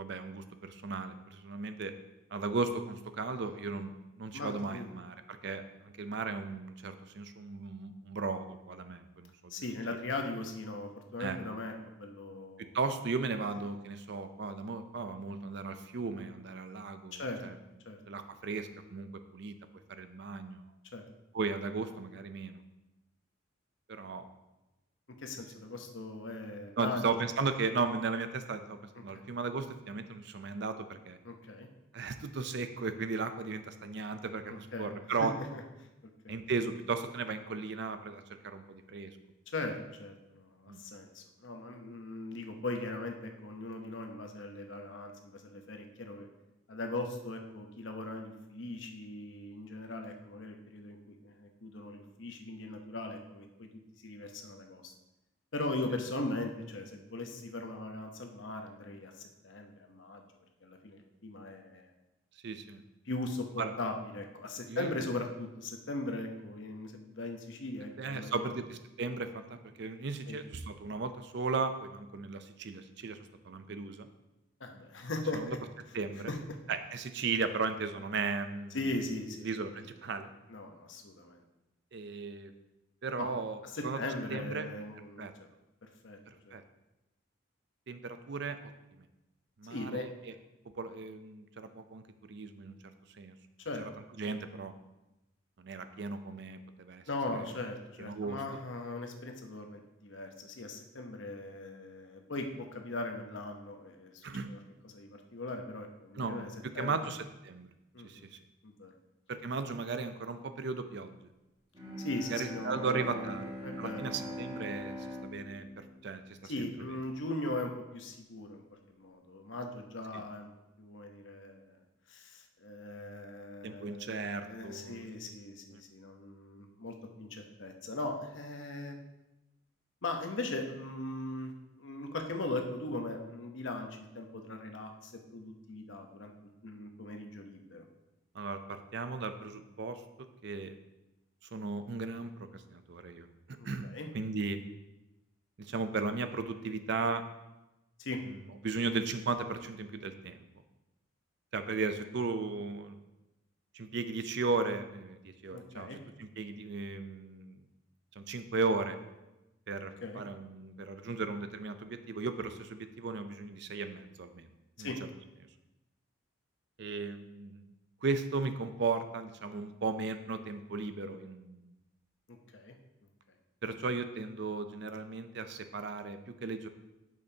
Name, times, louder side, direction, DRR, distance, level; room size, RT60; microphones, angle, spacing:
voice 1, 0.0-1.9 2.3-9.5 11.2-11.4 12.6-17.6 18.1-19.1 19.3-19.5 19.9-20.7 21.3-22.6 23.9-24.3 26.8-31.2 31.9-35.3 36.3-39.1 40.7-40.8 62.4-62.8 63.6-63.7 64.7-64.9 68.0-74.1 75.3-75.6 75.9-76.3 76.7-78.8 79.4-80.3 81.9-82.5 83.0-84.0 84.3-84.7 85.2-85.3 86.3-86.6 87.9-88.7 89.0-89.1 89.6-90.1 90.8-92.7 93.2-93.4 93.8-93.9 94.2-94.7 95.6-97.0 97.3-97.5 98.0-98.4 104.2-104.5 106.2-106.5 106.8-107.7 108.0-108.4 109.3-111.2 112.3-113.4 113.8-116.5 120.1-120.2 123.6-125.3 125.7-125.8 138.3-140.0 140.4-140.8 141.5-144.6 145.6-147.2 148.3-150.4 151.5-153.0 153.7-157.7 158.2-159.0 159.7-164.5 164.8-164.9 166.8-167.7 168.0-171.7 173.6-176.7, right 4 dB, 65° right, 9 dB, 0.5 m, -36 dB
voice 2, 4.3-4.9 9.5-12.8 17.1-17.4 17.9-18.0 20.9-21.0 25.1-27.1 31.2-31.7 34.5-34.9 35.2-35.6 36.2-36.3 39.5-46.3 46.7-53.7 54.0-54.9 55.5-60.2 60.6-61.9 63.0-63.5 63.8-68.6 70.3-70.4 74.6-75.6 76.3-76.4 78.7-79.5 80.5-81.4 83.2-83.3 83.6-85.5 85.8-86.2 86.4-86.6 89.7-90.1 93.6-93.9 97.1-104.6 104.8-107.0 107.9-108.2 108.6-108.9 112.0-114.3 116.5-118.6 118.9-120.5 120.8-121.8 122.1-129.0 130.0-137.9 143.6-144.1 148.0-148.2 155.5-156.0 160.0-160.2 164.8-165.0 172.5-172.8, left 2 dB, 75° left, 4 dB, 0.9 m, -39 dB
Bowed string instrument, 111.7-117.0, left 1 dB, 25° right, 1.8 m, -43 dB
8.6 x 6.6 x 2.8 m, 0.96 s
head